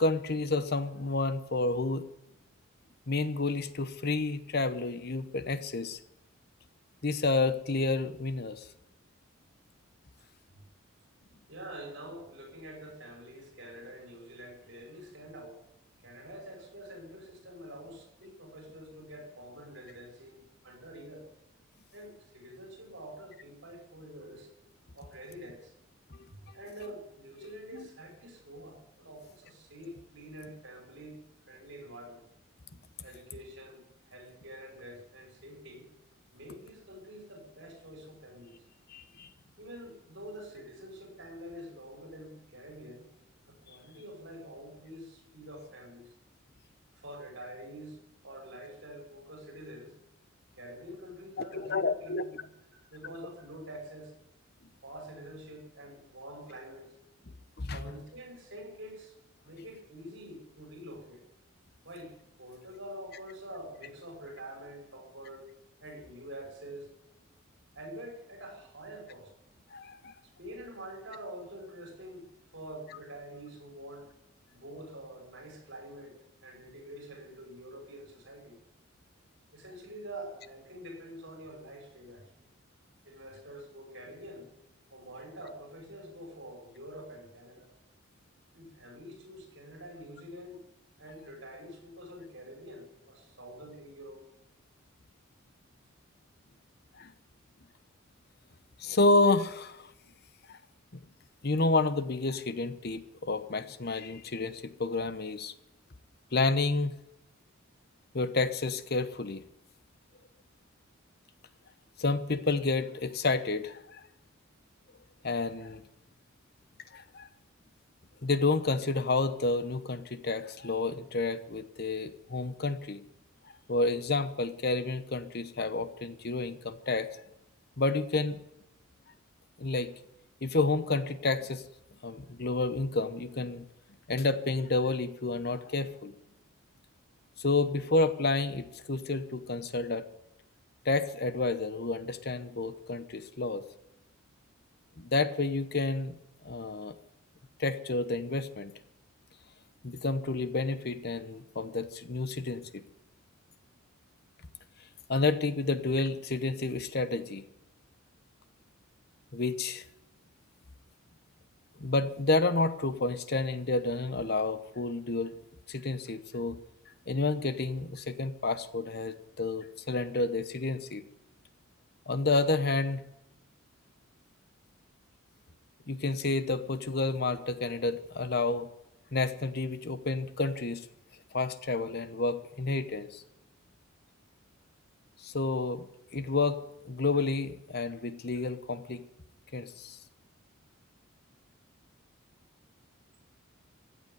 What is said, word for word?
countries or someone for who main goal is to free travel or European access. These are clear winners. Yeah, now looking at the families, Canada and New Zealand clearly stand out. Canada's express entry system allows skilled professionals to get permanent residency in under a year, and citizenship after three by four years of residence. And uh, New Zealand is slightly slower but offers a safe, clean, and family friendly environment. Education, healthcare, and, res- and safety make these countries the best choice for families. Even though the citizenship timeline is longer than Caribbean, the quality of life outweighs speed of families. For retirees or lifestyle focused citizens, Caribbean countries are more appealing because of low taxes, fast citizenship, and warm climates. Guernsey and Saint Kitts make it easy to relocate, while Portugal offers a mix of retirement, comfort, and E U access, albeit at a higher cost. Spain and Malta are also interesting for retirees who want both a nice climate and integration into European society. Essentially, the ranking depends on your lifestyle actually. Investors go Caribbean or Malta, professionals go for Europe and Canada. And families choose Canada and New Zealand, and retirees focus on Caribbean or Southern Europe. So, you know, one of the biggest hidden tip of maximizing citizenship program is planning your taxes carefully. Some people get excited and they don't consider how the new country tax law interact with the home country. For example, Caribbean countries have often zero income tax, but you can like if your home country taxes um, global income, you can end up paying double if you are not careful. So before applying, it's crucial to consult a tax advisor who understand both countries' laws. That way, you can uh, texture the investment, become truly benefit and from the new citizenship. Another tip is the dual citizenship strategy, which but that are not true. For instance, India doesn't allow full dual citizenship, so anyone getting second passport has to surrender their citizenship. On the other hand, you can say the Portugal, Malta, Canada allow nationality, which open countries fast travel and work inheritance. So it worked globally and with legal complications.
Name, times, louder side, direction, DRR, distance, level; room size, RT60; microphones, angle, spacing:
voice 1, 0.0-2.1 3.1-6.0 7.0-8.7 26.1-26.3 27.7-27.9 38.9-39.3 51.4-52.3 57.6-57.8 69.7-70.1 97.0-97.1 98.8-99.9 100.5-100.6 101.4-105.5 106.3-106.9 108.1-109.4 112.0-114.1 115.2-115.8 116.9-117.3 118.2-123.0 123.7-127.1 127.8-128.4 129.6-129.9 130.4-131.6 132.0-133.6 134.1-136.1 137.4-140.0 140.8-143.6 145.0-146.1 146.4-146.9 147.6-148.7 149.8-152.8 155.1-157.4 159.3-159.8 161.8-165.4 165.7-166.6 167.1-171.0 172.1-173.0 175.9-178.7 179.1-180.9 181.3-183.2 185.2-185.9 186.1-186.6 186.9-189.0 189.5-190.0, left 3 dB, 50° left, 13 dB, 0.9 m, -30 dB
voice 2, 11.5-15.6 16.0-21.3 21.9-24.5 24.9-25.7 26.3-31.2 31.5-32.3 33.0-35.9 36.3-38.6 39.6-43.1 43.5-46.1 47.0-49.9 50.6-52.4 52.9-54.1 54.8-56.9 57.7-59.1 59.4-61.2 61.8-65.5 65.8-66.9 67.7-69.3 70.2-72.3 72.5-74.1 74.5-76.2 76.4-78.6 79.5-82.5 83.0-84.5 84.9-87.7 88.5-90.6 91.0-94.2, equal, 60° right, 3 dB, 5.8 m, -46 dB
16.0 x 8.2 x 9.6 m, 0.85 s
head